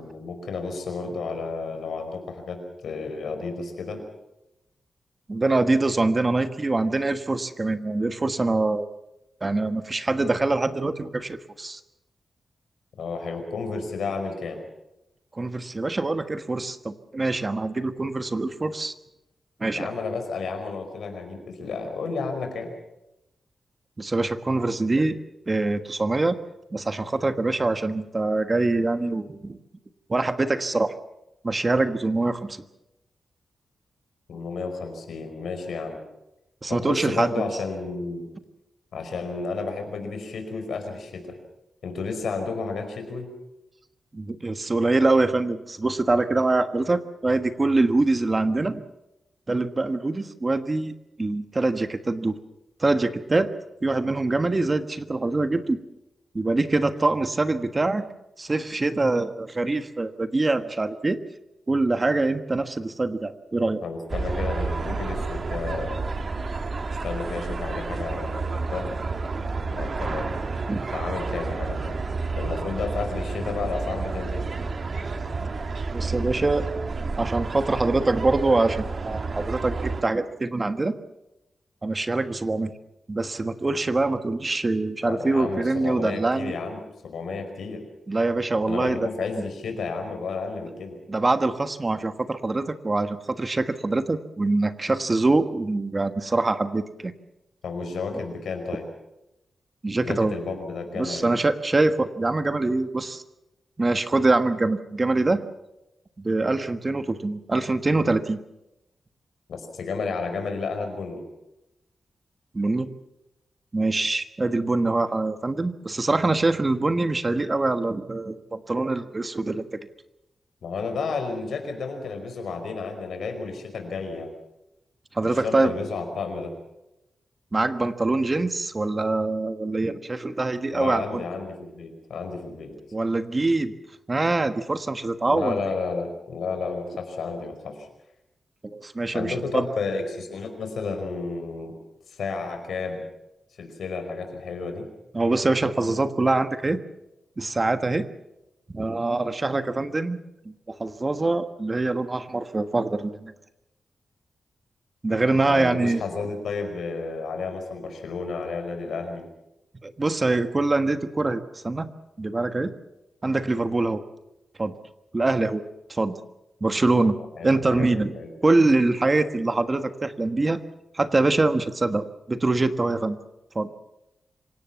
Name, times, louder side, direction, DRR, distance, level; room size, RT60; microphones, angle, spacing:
voice 1, 0.0-4.0 13.0-14.6 19.7-22.7 34.3-36.0 36.7-38.3 38.9-41.4 41.8-43.3 63.8-66.0 67.0-68.9 69.7-70.3 70.9-72.0 72.3-74.4 85.0-87.8 88.6-91.0 97.6-98.9 100.0-101.4 109.5-111.2 120.6-124.3 125.2-126.5 130.7-132.8 135.3-137.9 139.1-141.8 142.1-143.0 143.6-144.9 155.5-159.2 167.4-168.3, left 4 dB, 85° left, 6 dB, 5.1 m, -32 dB
voice 2, 5.3-8.9 9.4-11.8 15.3-18.9 19.6-19.9 24.0-25.2 25.5-26.4 26.7-29.6 30.1-30.9 31.4-32.6 36.6-37.5 44.1-48.8 49.5-52.4 52.8-53.5 53.8-55.8 56.3-58.1 58.4-61.2 61.7-63.8 70.7-70.8 75.9-76.7 77.2-80.9 81.8-82.7 83.1-86.5 88.1-89.0 91.1-97.1 99.8-100.3 100.9-103.2 103.8-105.4 106.2-108.4 112.5-112.9 113.7-119.7 125.1-125.7 127.5-131.2 132.9-133.7 134.1-135.6 138.7-139.7 145.1-146.8 147.4-148.1 148.7-150.2 150.4-153.3 155.0-156.0 159.8-161.9 162.2-162.7 163.2-164.0 164.6-164.7 165.1-165.6 165.9-166.1 166.6-167.2 167.4-168.1 168.4-170.6 170.9-173.2 173.5-173.7, right 2 dB, 30° right, 10 dB, 1.4 m, -24 dB
sound 1, 64.1-80.0, right 4 dB, 50° right, 1.7 m, -30 dB
26.5 x 17.5 x 7.2 m, 0.92 s
cardioid pair, 90°, 0 cm